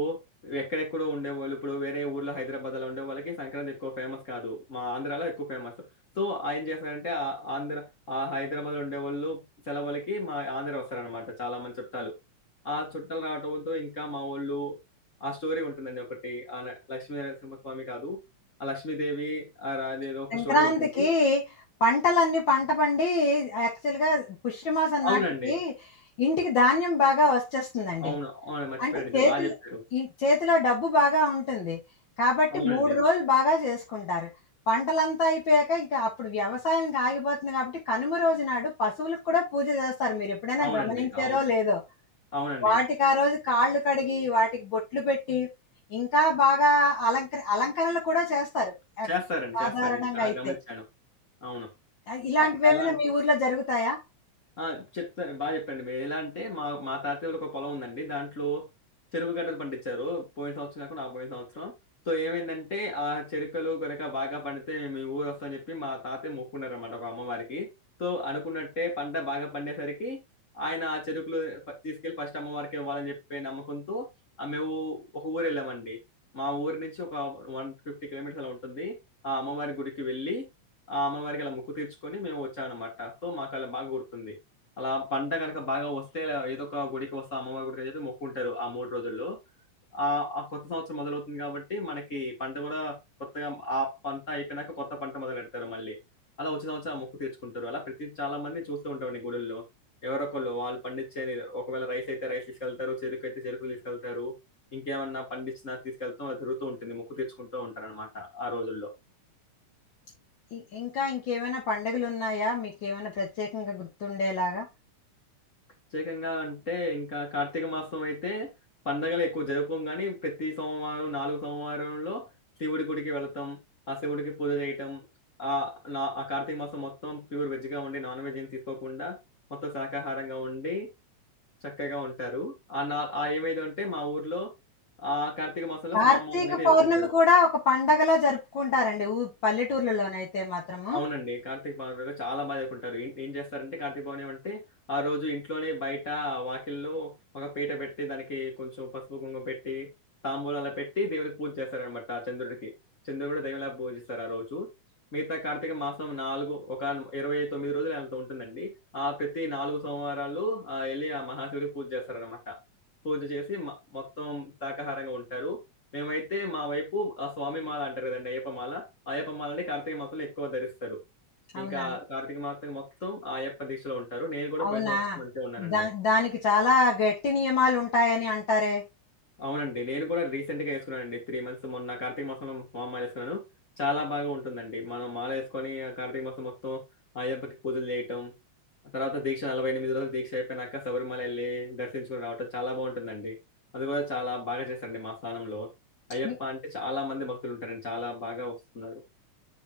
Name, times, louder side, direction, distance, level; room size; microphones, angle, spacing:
voice 1, 0.0-5.8 6.1-12.1 12.6-14.8 15.2-18.2 18.6-21.1 25.0-25.5 28.0-29.8 32.5-32.9 40.6-41.4 42.3-42.7 49.1-50.8 51.4-51.7 52.4-53.0 54.6-58.7 59.1-61.7 62.0-67.7 68.0-70.2 70.5-74.1 74.4-76.0 76.3-79.0 79.2-80.5 80.9-84.4 84.8-89.4 89.9-96.0 96.4-99.6 100.0-104.3 104.7-108.9 115.9-118.5 118.8-122.3 122.6-123.6 123.9-125.0 125.4-129.2 129.5-130.9 131.6-134.5 135.0-137.1 140.9-144.6 144.9-149.9 150.2-152.7 153.0-154.7 155.1-162.6 163.0-165.6 165.9-171.0 171.5-175.9 179.4-183.4 183.8-186.8 187.1-188.3 188.9-193.4 193.7-195.7 196.1-199.0, left 1 dB, 35° left, 1.4 m, -33 dB
voice 2, 20.3-21.4 21.8-25.7 26.2-28.2 28.8-29.5 29.9-31.8 32.2-34.3 34.7-41.8 42.6-45.5 45.9-49.1 49.5-50.5 52.1-54.0 110.5-114.7 135.9-141.0 171.5-171.9 174.6-175.2 175.6-178.8 196.2-196.3, left 2 dB, 50° left, 1.5 m, -25 dB
9.5 x 4.6 x 2.5 m
omnidirectional pair, 3.5 m